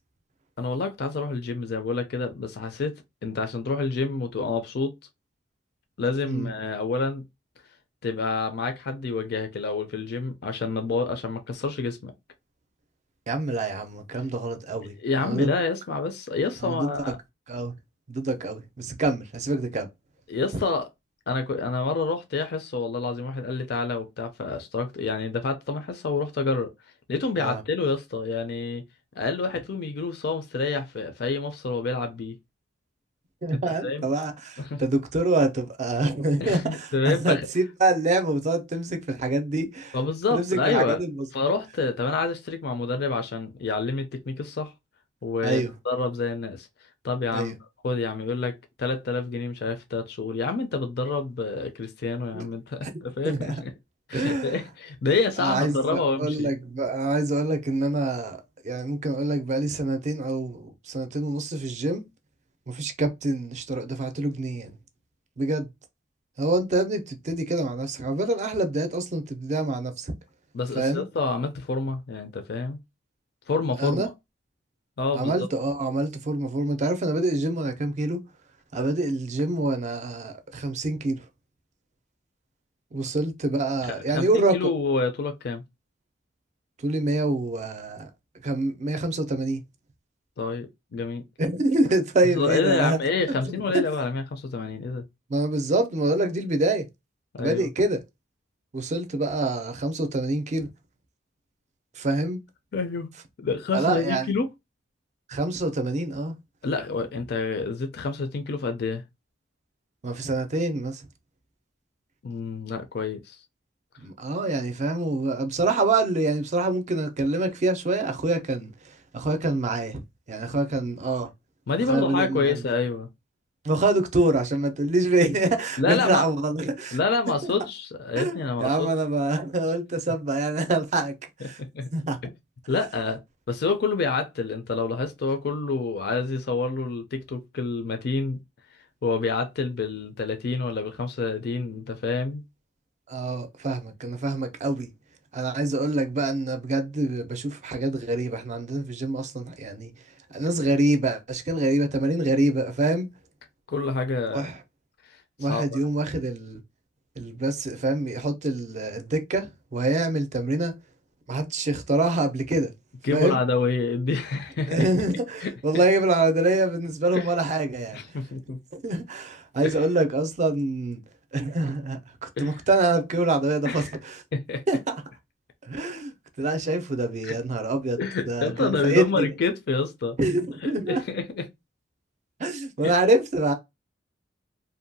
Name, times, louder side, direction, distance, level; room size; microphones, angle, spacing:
voice 1, 0.6-2.9 3.2-4.9 6.0-7.2 8.0-12.1 15.0-17.2 20.3-20.9 21.3-26.7 27.1-28.8 29.2-32.3 33.5-34.1 34.6-34.8 36.4-37.5 39.9-41.0 41.3-44.7 45.2-46.7 47.0-47.6 47.8-53.7 54.1-56.5 70.5-72.8 73.5-74.1 75.0-75.5 83.9-85.6 90.4-91.2 92.3-95.0 97.4-97.7 102.7-103.1 103.4-104.5 106.6-109.0 112.2-113.4 121.7-123.1 125.8-126.2 126.9-128.9 131.6-131.9 132.2-132.3 132.7-133.2 133.5-138.4 139.0-142.4 153.7-154.5 155.5-155.9 163.0-164.9 165.4-165.8 167.1-167.3 167.9-168.6 169.6-169.8 172.4-172.6 173.6-173.9 174.3-174.6 177.2-177.4 178.0-180.2 180.6-181.4, left 4 dB, 55° left, 0.4 m, -28 dB
voice 2, 13.3-14.9 15.2-15.5 16.6-16.9 17.5-17.7 18.1-19.9 27.4-27.6 33.4-40.0 40.3-41.2 45.4-45.7 47.3-47.5 52.3-52.5 52.8-53.6 54.1-54.6 55.4-58.4 58.6-62.0 62.7-64.7 65.4-65.7 66.4-70.1 70.8-71.1 73.8-74.1 75.1-78.2 78.7-81.2 82.9-84.7 86.8-88.1 88.4-89.6 91.4-93.0 93.3-93.4 95.3-96.9 97.4-98.0 98.7-100.7 102.0-102.4 103.7-104.3 105.3-106.3 110.0-111.0 114.0-118.7 119.1-120.0 120.3-121.3 121.9-122.6 123.6-127.0 127.4-127.5 128.2-131.1 131.4-131.6 131.9-132.2 143.1-144.9 145.3-149.9 150.3-153.1 154.3-154.5 155.4-156.6 157.2-160.7 161.3-162.7 163.1-163.4 164.7-168.0 168.7-171.0 171.3-174.2 174.7-175.0 175.7-176.1 176.4-178.0 178.3-179.3 180.2-181.0 182.4-183.5, right 2 dB, 40° right, 0.5 m, -25 dB
2.6 x 2.2 x 2.6 m
head